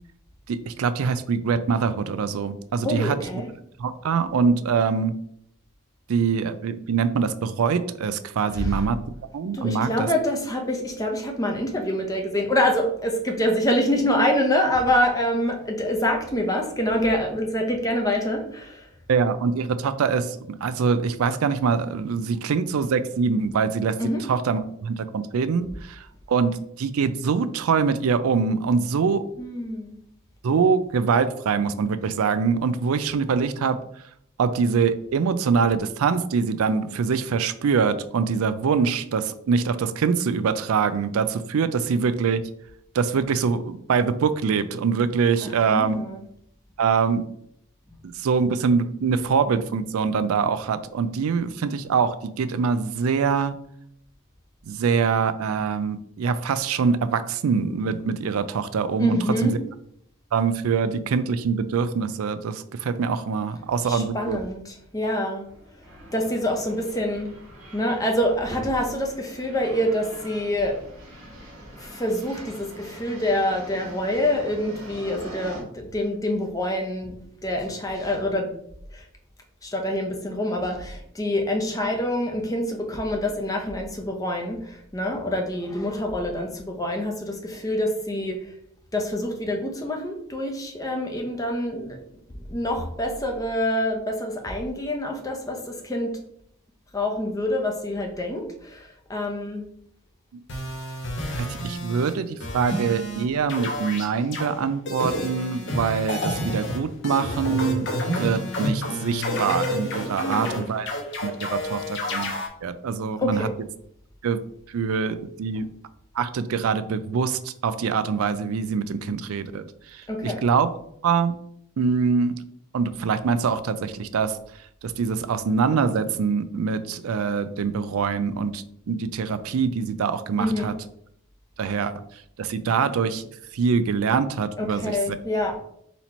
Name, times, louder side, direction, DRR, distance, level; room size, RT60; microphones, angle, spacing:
voice 1, 0.5-3.2 3.8-5.1 6.1-9.0 9.3-10.1 19.1-24.0 24.3-29.2 30.4-33.8 34.4-42.4 42.9-46.0 46.8-47.2 48.0-53.6 54.7-59.6 60.3-64.4 100.3-100.4 101.4-110.9 111.2-112.3 112.6-113.5 114.2-114.4 114.7-115.7 116.2-119.6 119.9-120.7 121.0-121.3 121.8-122.4 122.7-124.4 124.8-130.7 131.6-131.9 132.4-133.2 133.5-135.2, right 5 dB, 85° right, 13 dB, 0.4 m, -24 dB
voice 2, 2.8-3.5 8.5-8.8 9.5-18.9 24.0-24.2 29.4-30.0 45.4-46.2 59.0-59.6 63.8-65.5 66.1-67.3 67.7-70.8 71.8-77.1 77.4-78.5 78.9-79.0 79.6-88.4 88.9-92.0 92.5-96.2 96.9-99.7 110.2-110.6 113.2-113.4 120.1-120.4 130.4-130.7 134.6-135.6, left 1 dB, 15° left, 3 dB, 0.6 m, -26 dB
sound 1, 65.5-75.6, equal, 70° right, 1.7 m, -43 dB
sound 2, 100.5-102.1 102.4-103.2 103.5-104.5 104.8-112.5, left 1 dB, 55° left, 1.0 m, -29 dB
4.2 x 2.9 x 4.3 m, 0.71 s
head